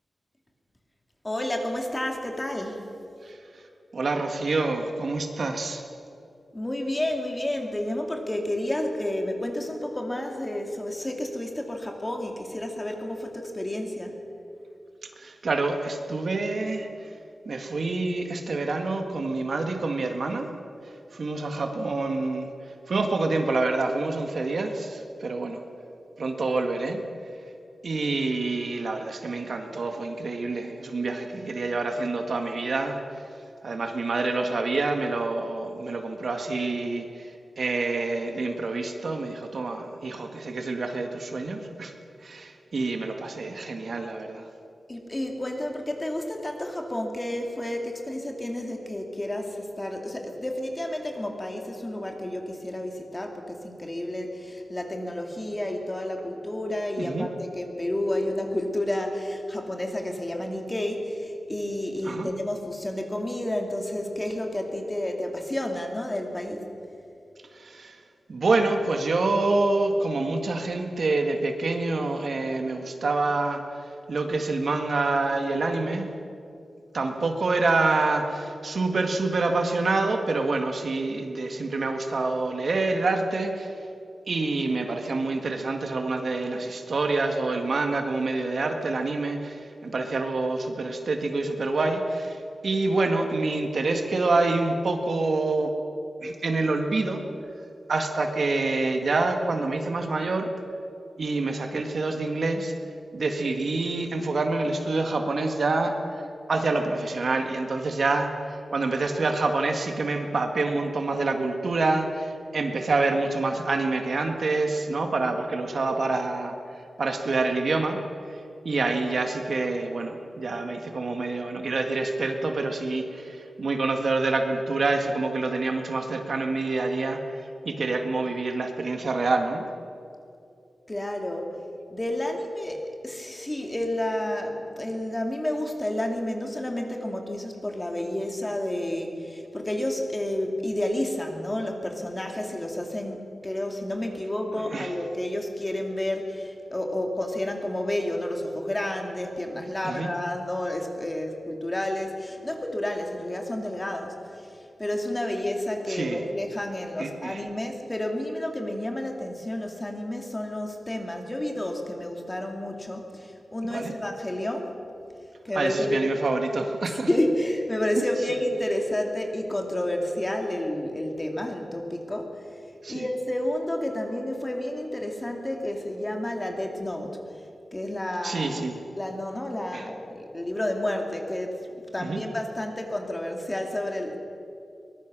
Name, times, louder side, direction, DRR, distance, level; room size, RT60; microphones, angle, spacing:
voice 1, 1.2-2.9 6.5-14.2 44.9-66.7 130.9-131.6 131.9-164.8 165.4-166.1 167.0-172.5 172.9-177.2 177.7-178.6 179.0-184.2, left 1 dB, 20° left, 2 dB, 2.5 m, -30 dB
voice 2, 3.2-3.7 3.9-5.8 15.0-17.1 17.5-20.5 20.8-25.6 26.2-27.0 27.8-33.3 33.6-41.9 42.2-44.5 57.0-57.3 62.0-62.3 67.5-68.0 68.3-76.1 76.9-83.9 84.3-95.7 96.2-97.2 97.9-100.5 101.2-102.7 103.1-106.2 106.5-118.0 118.3-129.7 144.7-144.9 149.8-150.1 155.9-156.2 157.0-157.4 163.7-163.9 165.5-167.1 168.0-168.1 172.8-173.1 178.2-178.8 179.7-179.9 182.0-182.2, right 3 dB, 55° right, 4 dB, 1.9 m, -27 dB
23.0 x 20.5 x 6.2 m, 2.6 s
wide cardioid pair, 140°, 0 cm